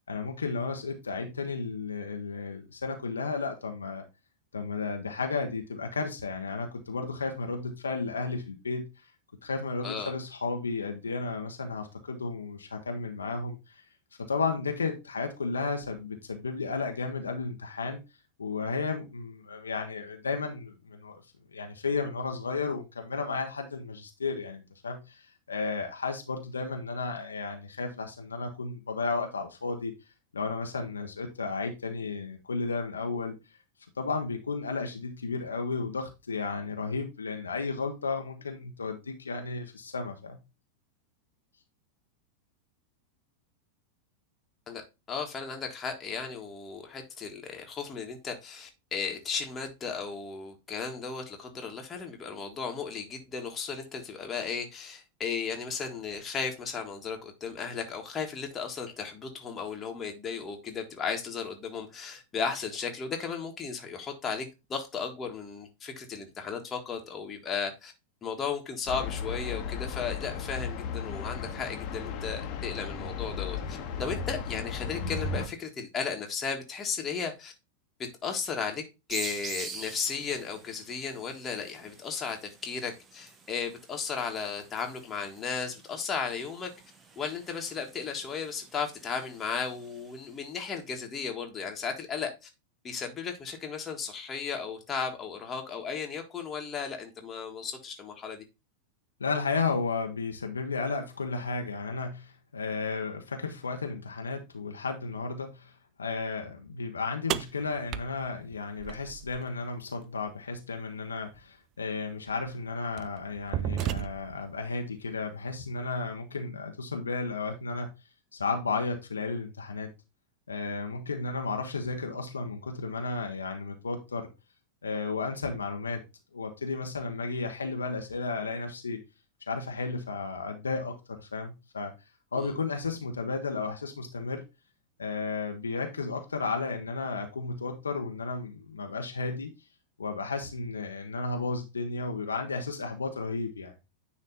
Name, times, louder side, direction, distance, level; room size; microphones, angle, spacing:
voice 1, 0.1-4.0 4.5-8.9 9.4-13.8 14.2-18.0 18.4-21.2 21.5-29.9 30.3-33.4 34.0-40.4 99.2-105.7 106.0-117.9 118.3-119.9 120.5-124.3 124.8-126.0 126.3-129.0 129.5-131.9 132.3-134.4 135.0-139.5 140.0-143.7, left 4 dB, 75° left, 1.0 m, -33 dB
voice 2, 45.1-67.9 68.2-77.5 78.2-78.8 79.1-86.7 87.2-92.5 92.8-98.4 132.3-132.5, left 6 dB, 20° left, 1.6 m, -35 dB
sound 1, 68.9-75.5, left 5 dB, 40° left, 1.3 m, -35 dB
sound 2, 79.1-90.4, right 4 dB, 20° right, 0.9 m, -46 dB
sound 3, 107.3-109.5 111.3-111.4 112.3-112.5 113.0-114.5, right 12 dB, 35° right, 0.3 m, -33 dB
9.6 x 3.3 x 4.1 m
figure-of-eight pair, 90°, 0 cm